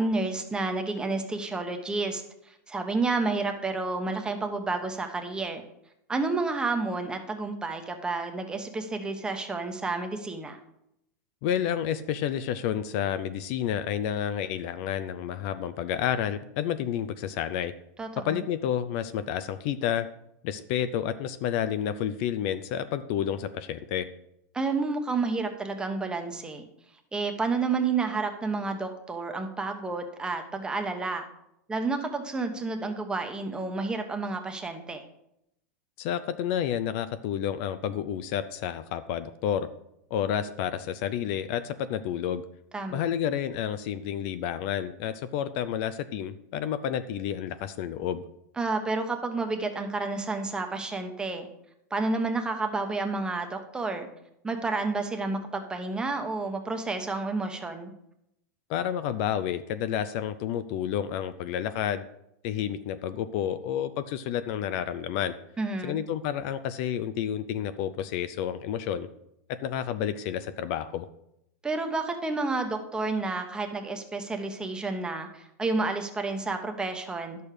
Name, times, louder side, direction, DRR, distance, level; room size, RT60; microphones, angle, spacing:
voice 1, 0.0-2.2 2.7-5.6 6.1-10.6 18.0-18.4 24.5-26.6 27.1-31.3 31.7-35.0 42.7-43.1 48.6-51.5 51.9-54.1 54.4-57.9 65.6-66.0 71.6-77.4, right 3 dB, 10° right, 5 dB, 1.0 m, -30 dB
voice 2, 11.4-17.7 18.2-20.1 20.4-24.1 36.0-39.7 40.1-42.4 42.9-48.2 58.7-62.0 62.4-65.3 65.8-69.1 69.5-71.1, left 9 dB, 50° left, 12 dB, 0.6 m, -30 dB
10.5 x 6.8 x 5.0 m, 0.80 s
supercardioid pair, 145°, 9 cm